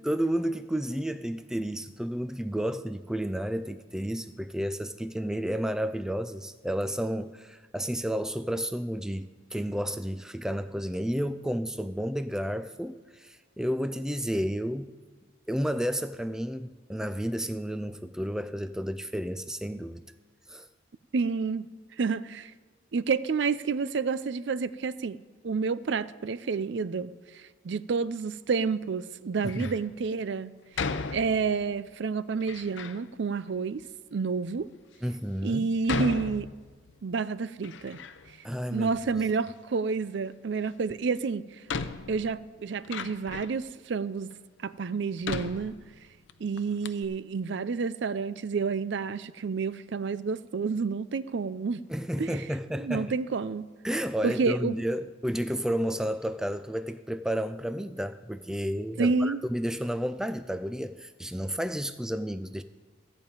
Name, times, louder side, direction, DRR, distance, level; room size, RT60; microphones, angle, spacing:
voice 1, 0.0-15.0 15.5-20.0 20.5-20.7 29.5-29.7 35.0-35.7 38.4-38.9 51.9-53.1 53.8-62.6, equal, 5° right, 10 dB, 0.3 m, -31 dB
voice 2, 21.1-21.7 22.0-22.5 22.9-25.2 25.4-33.8 34.1-34.7 35.4-36.5 37.0-38.0 38.7-41.5 42.1-44.3 44.6-45.8 46.4-51.8 52.2-52.4 52.8-53.7 54.2-54.7 59.0-59.4, right 5 dB, 65° right, 15 dB, 0.4 m, -29 dB
Door, 29.4-29.9 30.7-31.7 32.4-33.0 33.8-33.9 34.6-34.7 35.8-37.0 37.3-38.4 38.7-39.5 40.9-41.0 41.7-43.6 44.3-44.4 45.2-46.3 46.6-46.7 46.8-47.0, left 4 dB, 70° left, 0.6 m, -36 dB
14.0 x 5.2 x 8.9 m, 1.5 s
head